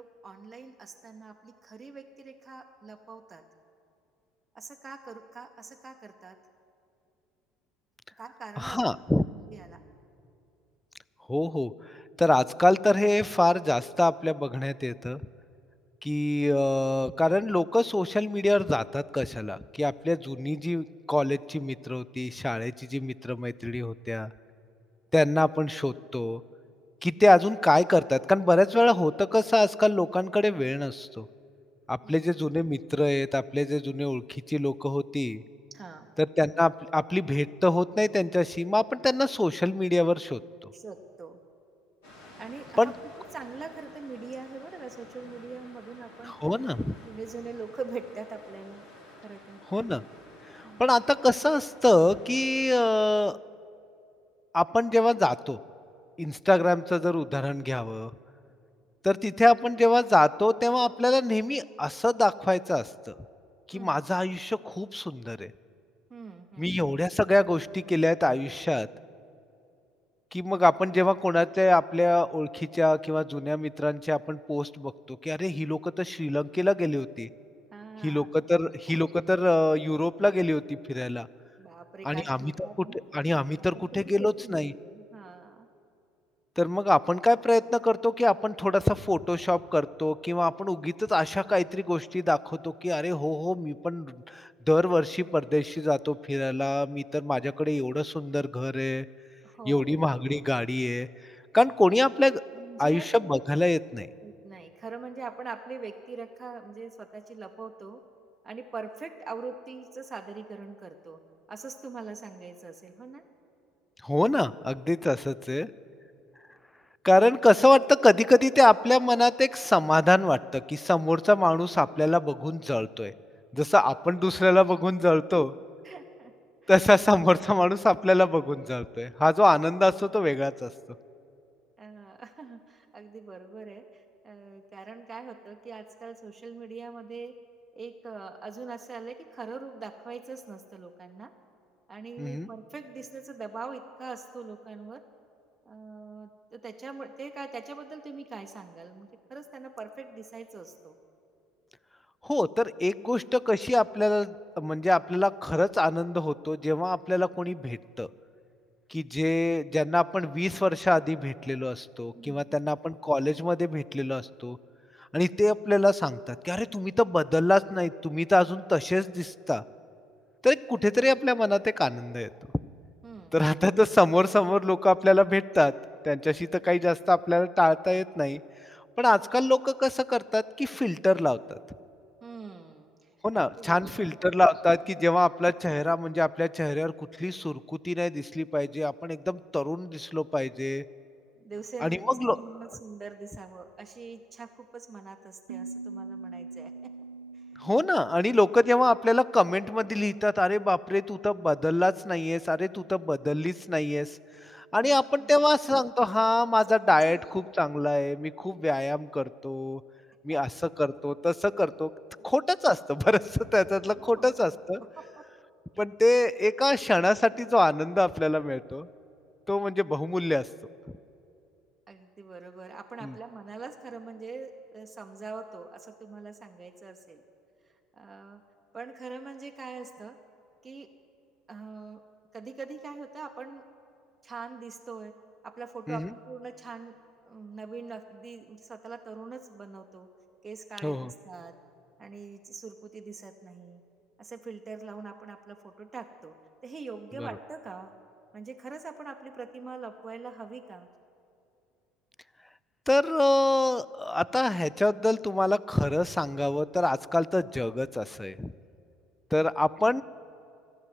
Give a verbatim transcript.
Online असताना आपली खरी व्यक्तिरेखा लपवतात. असं का करू का असं का करतात? काय कारण हां. असू याला? हो, हो. तर आजकाल तर हे फार जास्त आपल्या बघण्यात येतं, की अ, कारण लोकं सोशल मीडियावर जातात कशाला, की आपल्या जुनी जी कॉलेजची मित्र होती, शाळेची जी मित्र-मैत्रिणी होत्या, त्यांना आपण शोधतो, की ते अजून काय करतात. कारण बऱ्याच वेळा होतं कसं आजकाल लोकांकडे वेळ नसतो. आपले जे जुने मित्र आहेत, आपले जे जुने ओळखीची लोकं होती, हां, तर त्यांना आप आपली भेट तर होत नाही त्यांच्याशी, मग आपण त्यांना सोशल मीडियावर शोधतो. शोधतो. आणि हा पण खूप चांगला खरं तर मीडिया आहे बरं का. सोशल मीडियामधून आपण हो ना, जुने-जुने लोकं भेटतात आपल्याला खरं तर. हो ना. हं. पण आता कसं असतं, की अ, आपण जेव्हा जातो, Instagramचं जर उदाहरण घ्यावं, तर तिथे आपण जेव्हा जातो, तेव्हा आपल्याला नेहमी असं दाखवायचं असतं, की हं, माझं आयुष्य खूप सुंदर आहे. हं, हं. मी एवढ्या सगळ्या गोष्टी केल्यात आयुष्यात, की मग आपण जेव्हा कोणाच्या आपल्या ओळखीच्या किंवा जुन्या मित्रांची आपण पोस्ट बघतो, की "अरे, ही लोकं तर श्रीलंकेला गेली होती. ही हां. लोकं तर ही लोकं तर अ, युरोपला गेली होती फिरायला बापरे! आणि काय आम्ही तर सांगता? कुठे आणि आम्ही तर कुठे गेलोच नाही." हां. तर मग आपण काय प्रयत्न करतो, की आपण थोडासा फोटोशॉप करतो किंवा आपण उगीचच अशा काहीतरी गोष्टी दाखवतो, की "अरे, हो, हो, मी पण दरवर्षी परदेशी जातो फिरायला. मी तर माझ्याकडे एवढं सुंदर घर आहे, हो. एवढी महागडी गाडी आहे." कारण कोणी आपल्या म्हणजे आयुष्य बघायला येत नाही. नाही. खरं म्हणजे आपण आपली व्यक्तिरेखा म्हणजे स्वतःची लपवतो आणि परफेक्ट आवृत्तीचं सादरीकरण करतो. असंच तुम्हाला सांगायचं असेल, हो ना? हो ना, अगदीच असंच आहे. कारण कसं वाटतं कधी-कधी ते आपल्या मनात एक समाधान वाटतं, की समोरचा माणूस आपल्याला बघून जळतोय. जसं आपण दुसऱ्याला बघून जळतो, तसा समोरचा माणूस आपल्याला बघून जळतोय. हा जो आनंद असतो तो वेगळाच असतो. अ, अगदी बरोबर आहे. अ, कारण काय होतं, की आजकाल सोशल मीडियामध्ये एक अ, अजून असं आलंय, की खरं रूप दाखवायचंच नसतं लोकांना आणि हं, परफेक्ट दिसण्याचा दबाव इतका असतो लोकांवर. अ, तर त्याच्यामुळे ते काय त्याच्याबद्दल तुम्ही काय सांगाल? म्हणजे खरंच त्यांना परफेक्ट दिसायचं असतो. हो, तर एक गोष्ट कशी आपल्याला म्हणजे आपल्याला खरंच आनंद होतो जेव्हा आपल्याला कोणी भेटतं, की जे ज्यांना आपण वीस वर्षाआधी भेटलेलो असतो किंवा हं. त्यांना आपण कॉलेजमध्ये भेटलेलो असतो आणि ते आपल्याला सांगतात, की "अरे, तुम्ही तर बदललाच नाही. तुम्ही तर अजून तसेच दिसता." तर एक कुठेतरी आपल्या मनात एक आनंद येतो. हं. तर आता तर समोर-समोर लोकं आपल्याला भेटतात. त्यांच्याशी तर काही जास्त आपल्याला टाळता येत नाही. पण आजकाल लोकं कसं करतात, की फिल्टर लावतात. हं. हो ना, अगदी छान बरोबर. फिल्टर लावतात, की जेव्हा आपला चेहरा म्हणजे आपल्या चेहऱ्यावर कुठली सुरकुती नाही दिसली पाहिजे, आपण एकदम तरुण दिसलो पाहिजे आणि दिवसेंदिवस मग लो अजून सुंदर दिसावं अशी इच्छा खूपच मनात असते असं तुम्हाला म्हणायचंय. हो ना आणि लोकं जेव्हा आपल्याला कमेंटमध्ये लिहितात, "अरे बापरे! तू तर बदललाच नाहीयेस. अरे, तू तर बदललीच नाहीयेस." आणि आपण हं. तेव्हा असं सांगतो, "हां, माझा डायट खूप चांगला आहे. मी खूप व्यायाम करतो. मी असं करतो, तसं करतो." खोटंच असतं बरचसं त्याच्यातलं खोटंच असतं. पण ते एका क्षणासाठी जो आनंद आपल्याला मिळतो, तो म्हणजे बहुमूल्य असतो. अगदी बरोबर. आपण हं. आपल्या मनालाच खरं म्हणजे अ, समजावतो असं तुम्हाला सांगायचं असेल. अ, पण खरं म्हणजे काय असतं, की अ, कधी-कधी काय होतं आपण छान दिसतोय. आपला फोटो हं, आपण पूर्ण छान अ, नवीन अगदी म्हणजे स्वतःला तरुणच बनवतो. केस काळे हो, हो. दिसतात आणि सुरकुती दिसत नाही. असे फिल्टर लावून आपण आपला फोटो टाकतो. तर हे योग्य बरोबर. वाटतं का? म्हणजे खरंच आपण आपली प्रतिमा लपवायला हवी का? तर अ, आता ह्याच्याबद्दल तुम्हाला खरं सांगावं तर आजकाल तर जगच असं आहे. तर आपण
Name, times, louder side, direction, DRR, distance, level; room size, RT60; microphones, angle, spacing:
voice 1, 0.0-3.4 4.5-6.4 8.2-8.8 9.3-9.8 32.0-32.5 35.7-36.1 40.7-41.4 42.4-42.9 43.3-46.3 47.0-48.8 49.2-49.6 50.6-50.9 63.7-63.9 66.1-66.7 77.7-78.3 81.6-83.0 83.6-83.8 84.2-85.7 99.4-99.9 102.5-103.1 104.2-108.0 108.4-111.2 111.5-113.2 125.8-126.3 126.6-126.7 131.8-137.3 137.8-141.3 141.9-145.0 145.7-151.0 162.2-162.6 173.0-173.3 182.2-182.9 183.6-184.1 191.4-196.9 197.3-197.4 204.7-205.3 206.9-207.2 210.3-210.4 212.2-212.3 213.8-214.9 215.2-215.3 221.9-227.2 228.0-228.4 228.7-230.2 230.6-230.9 231.5-232.0 232.3-233.6 234.2-235.1 235.4-236.9 237.2-240.1 240.4-241.5 242.0-243.8 244.2-246.3 246.6-247.9 248.3-250.9, right 4 dB, 25° right, 3 dB, 0.7 m, -43 dB
voice 2, 8.6-9.2 11.3-11.7 12.2-15.2 16.0-24.3 25.1-26.4 27.0-31.2 31.9-35.4 36.2-40.4 42.8-42.9 46.2-46.9 49.7-50.0 50.8-53.4 54.5-55.6 56.2-58.1 59.0-63.1 63.7-65.5 66.6-68.9 70.3-77.3 78.0-81.3 82.0-82.5 83.1-84.7 86.6-99.0 99.7-101.1 101.5-102.4 102.8-104.1 114.0-115.7 117.0-123.1 123.5-125.5 126.7-130.7 142.2-142.5 152.2-158.1 158.9-164.6 165.1-169.6 170.4-172.3 173.3-175.7 176.0-178.4 179.0-181.6 183.2-186.9 187.2-190.8 191.8-192.4 197.6-204.1 204.6-209.8 210.2-210.5 210.8-211.9 212.2-214.8 215.8-218.9 219.5-220.4 223.0-223.1 235.9-236.1 240.8-241.1 252.9-258.5 259.3-260.0, left 1 dB, 10° left, 19 dB, 0.3 m, -25 dB
sound 1, 42.0-53.0, left 1 dB, 75° left, 2.5 m, -51 dB
sound 2, 195.5-200.4, right 4 dB, 75° right, 0.5 m, -43 dB
14.0 x 6.7 x 9.4 m, 2.6 s
figure-of-eight pair, 65°, 0 cm